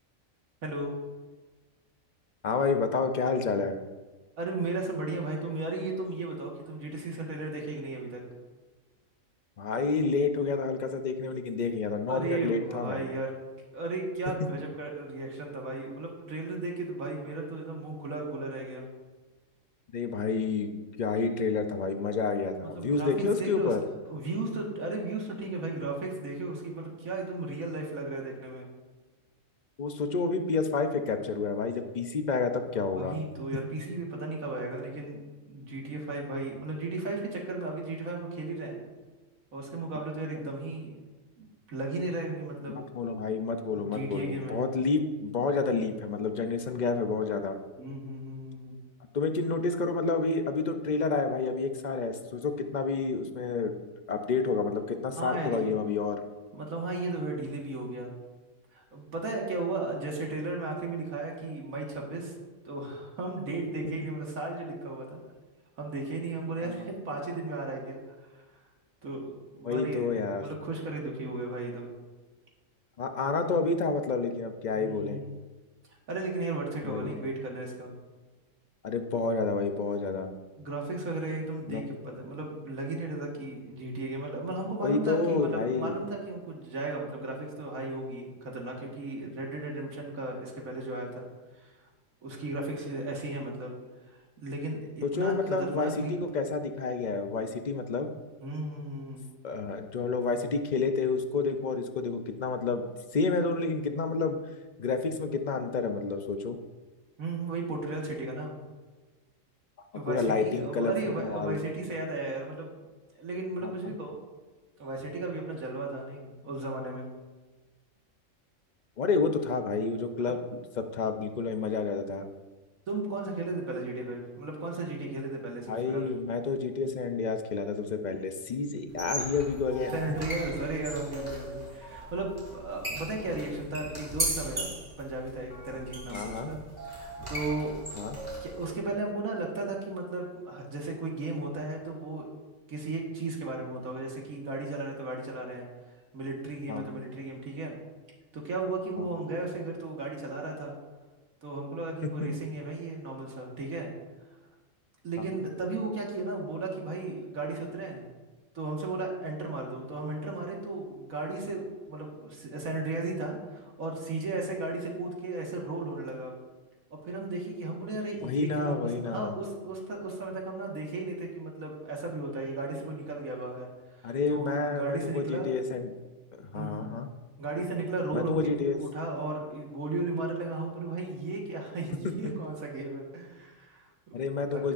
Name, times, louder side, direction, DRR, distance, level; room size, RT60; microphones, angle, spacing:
voice 1, 0.6-1.0 4.4-8.2 12.1-13.3 13.7-18.9 22.6-23.7 24.1-28.7 32.9-35.2 35.5-38.8 39.5-40.9 41.4-43.3 43.8-44.6 47.8-48.8 55.2-55.7 56.5-58.1 58.7-62.3 62.6-65.2 65.8-68.4 69.0-71.9 74.8-75.3 76.1-77.9 80.6-91.3 91.6-91.7 92.2-93.8 94.4-96.1 98.4-99.3 107.2-108.6 109.9-112.7 113.2-114.2 114.8-117.1 122.9-126.0 129.9-134.7 135.0-136.6 136.9-138.0 138.4-142.3 142.7-145.7 146.1-147.7 148.3-150.8 151.4-153.9 155.0-158.1 158.5-166.3 166.9-173.7 173.9-175.5 176.5-176.9 177.4-184.2 184.5-184.7, right 2 dB, 85° right, -1 dB, 2.1 m, -35 dB
voice 2, 2.4-3.8 9.6-13.0 14.4-14.5 19.9-20.7 21.0-23.8 29.8-33.2 42.7-47.6 49.1-53.7 54.1-56.2 63.8-63.9 66.6-66.8 69.6-70.4 73.0-75.2 76.8-77.2 78.8-80.3 81.7-81.9 84.8-85.9 95.0-98.1 99.4-102.8 103.1-104.4 104.8-106.6 110.1-111.6 113.6-113.7 119.0-120.4 120.8-122.2 125.7-130.0 136.1-136.5 138.0-138.2 146.7-146.9 149.0-149.1 152.0-152.3 168.2-169.3 174.0-175.9 176.5-177.1 178.1-178.8 182.2-182.3 184.1-184.7, left 4 dB, 45° left, 7 dB, 0.6 m, -29 dB
sound 1, 128.9-138.7, right 1 dB, 15° right, 3.0 m, -38 dB
17.0 x 6.4 x 2.6 m, 1.3 s
omnidirectional pair, 1.4 m